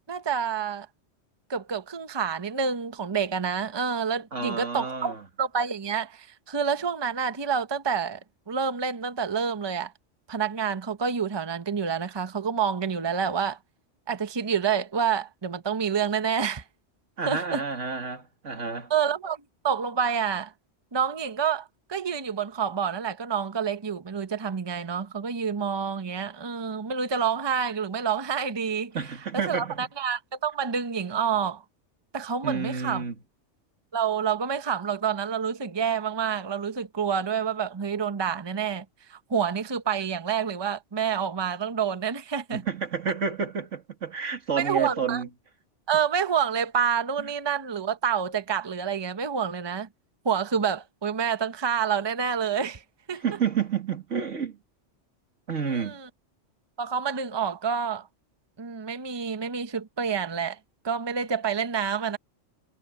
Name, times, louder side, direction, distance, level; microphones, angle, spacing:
voice 1, 0.1-0.9 1.5-8.2 8.5-9.9 10.3-13.6 14.1-16.6 17.3-17.6 18.9-20.5 20.9-28.9 29.3-31.6 32.1-33.0 33.9-38.8 39.1-42.6 44.6-45.2 45.9-49.9 50.2-52.8 53.1-53.2 55.7-56.1 56.8-58.1 58.6-60.6 60.8-62.2, right 7 dB, 25° right, 0.8 m, -28 dB
voice 2, 4.3-5.2 17.2-18.9 28.9-29.9 32.4-33.2 42.5-45.3 47.2-47.3 53.1-54.6 55.5-56.0, right 6 dB, 85° right, 2.4 m, -30 dB
omnidirectional pair, 1.2 m